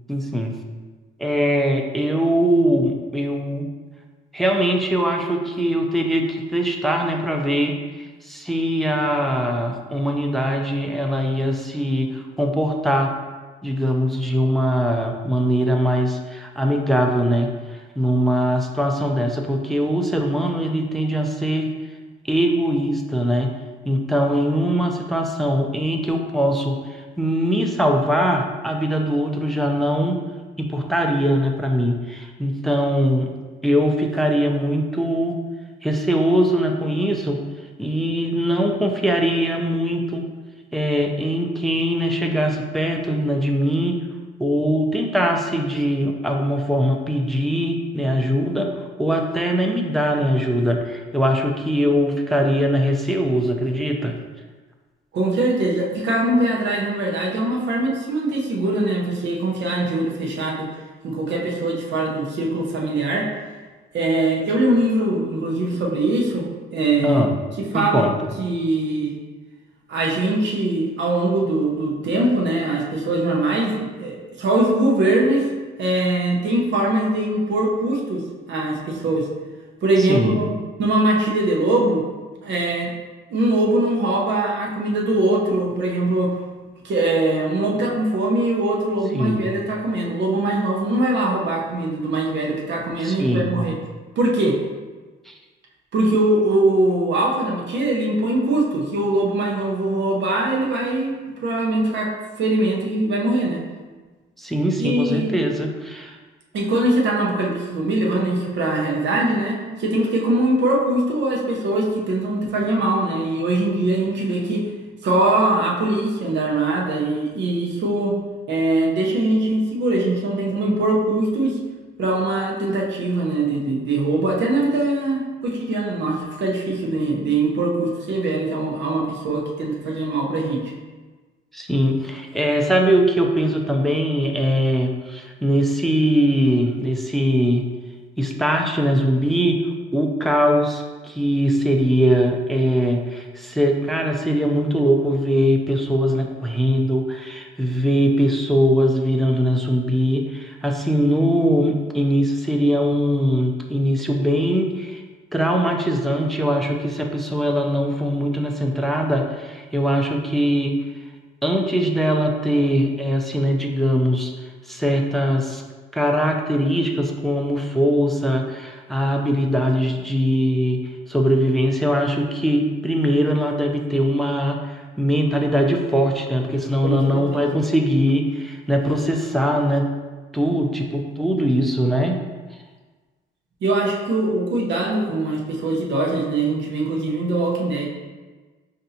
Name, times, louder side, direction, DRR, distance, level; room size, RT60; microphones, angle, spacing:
voice 1, 0.1-0.5 1.2-3.7 4.3-7.8 8.2-13.1 13.6-21.7 22.3-23.5 23.9-30.2 30.6-33.3 33.6-35.4 35.8-37.4 37.8-40.2 40.7-44.0 44.4-48.7 49.0-54.1 67.0-67.3 67.7-68.3 80.0-80.5 89.1-89.5 93.0-93.6 95.3-95.4 104.4-106.2 131.5-137.7 138.2-139.6 139.9-155.0 155.3-160.8 161.4-164.3 164.7-165.6 165.9-170.8 171.1-179.9 180.3-182.2, equal, ahead, 2 dB, 0.4 m, -21 dB
voice 2, 55.1-60.7 61.0-63.3 63.9-67.2 67.6-68.1 68.4-69.2 69.9-75.5 75.8-79.3 79.8-80.5 80.8-82.0 82.4-82.9 83.3-86.4 86.8-93.8 94.2-94.6 95.9-103.6 104.8-105.3 106.5-114.7 115.0-118.2 118.5-121.6 122.0-130.7 176.8-177.4 183.6-187.9, right 2 dB, 65° right, -1 dB, 0.8 m, -22 dB
5.3 x 2.6 x 2.7 m, 1.3 s
cardioid pair, 90°, 20 cm